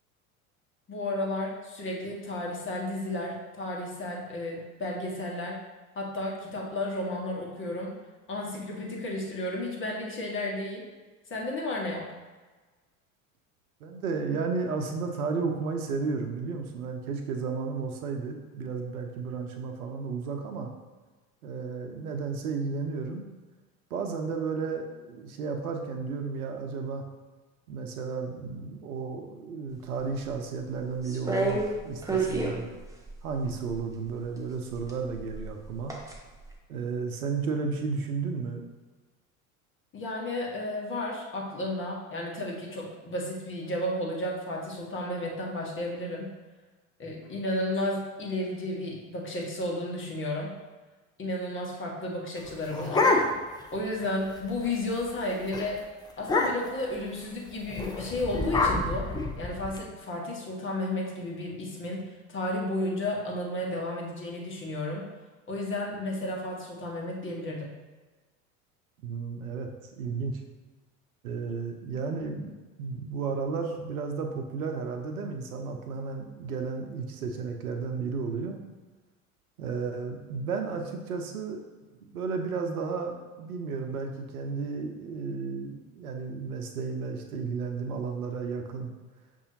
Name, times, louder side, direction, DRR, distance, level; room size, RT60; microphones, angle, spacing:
voice 1, 0.9-5.6 5.9-7.9 8.3-10.8 11.3-12.1 39.9-46.3 47.0-50.5 51.2-53.2 53.7-55.8 56.2-65.1 65.5-67.7, left 1 dB, 30° left, -2 dB, 1.2 m, -33 dB
voice 2, 13.8-20.7 21.4-23.2 23.9-27.0 27.7-32.7 33.2-35.9 36.7-38.6 69.0-69.7 70.0-70.4 71.2-78.6 79.6-81.6 82.1-88.9, right 5 dB, 85° right, 4 dB, 0.7 m, -33 dB
sound 1, 31.0-33.8 34.7-36.2 36.5-36.6, right 3 dB, 10° right, 0.7 m, -30 dB
sound 2, 52.4-53.6 54.0-54.1 54.4-54.7 55.0-55.2 55.5-55.7 56.2-56.8 57.7-59.8, left 3 dB, 10° left, 0.3 m, -27 dB
6.6 x 2.7 x 2.7 m, 1.3 s
hypercardioid pair, 80°, 42 cm